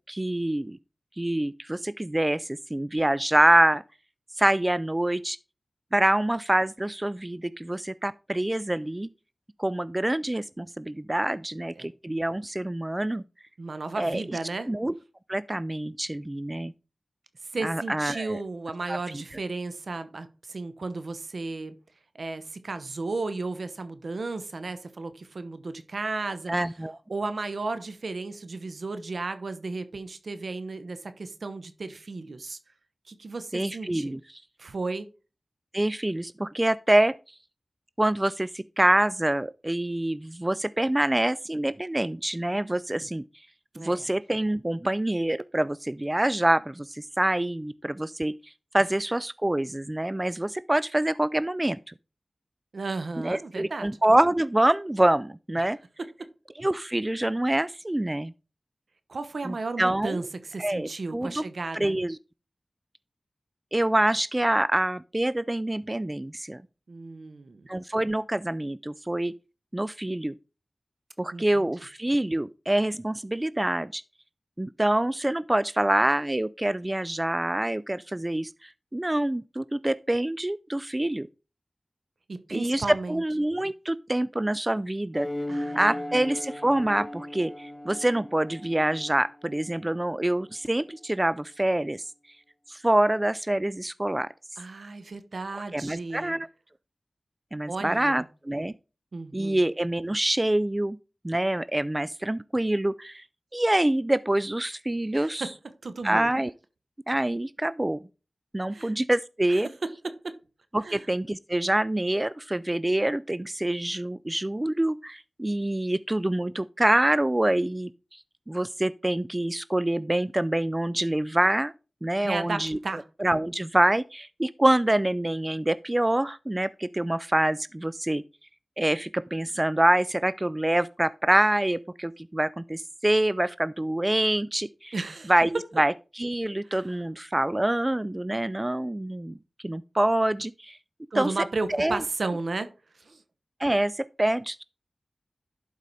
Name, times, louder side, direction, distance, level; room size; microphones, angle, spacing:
voice 1, 0.1-0.8 1.2-3.8 4.4-5.4 5.9-9.1 9.6-13.2 14.0-14.4 14.7-14.9 15.3-16.7 17.6-18.4 18.9-19.2 26.5-27.0 33.5-34.2 35.7-37.1 38.0-43.2 43.8-51.9 53.2-55.8 56.6-58.3 59.4-60.3 60.6-61.4 61.7-62.2 63.7-66.6 67.7-69.3 69.7-70.3 71.2-74.0 74.6-81.3 82.5-85.3 85.7-92.0 92.7-94.3 95.5-96.5 97.5-98.7 99.3-101.0 101.2-103.2 103.5-105.5 106.0-106.5 107.1-108.0 108.5-109.7 110.7-121.7 122.0-122.8 123.2-128.2 128.8-134.9 135.3-139.4 139.6-140.8 141.1-141.3 141.7-142.0 143.6-144.6, right 1 dB, 25° right, 0.3 m, -26 dB
voice 2, 13.6-14.7 17.5-21.7 22.1-26.5 27.1-32.6 33.1-34.2 34.6-35.1 43.7-44.1 52.7-53.9 56.0-56.1 59.1-62.0 66.9-67.7 71.3-71.7 82.3-83.2 85.5-86.0 94.6-96.3 97.7-98.3 99.1-99.6 105.1-105.5 105.8-106.3 108.7-109.0 109.5-110.3 110.8-111.1 122.2-123.0 134.9-135.3 136.8-136.9 141.1-143.2, right 3 dB, 80° right, 1.0 m, -34 dB
sound 1, 85.1-90.1, left 1 dB, 20° left, 0.8 m, -37 dB
11.5 x 4.8 x 4.1 m
wide cardioid pair, 50°, 0 cm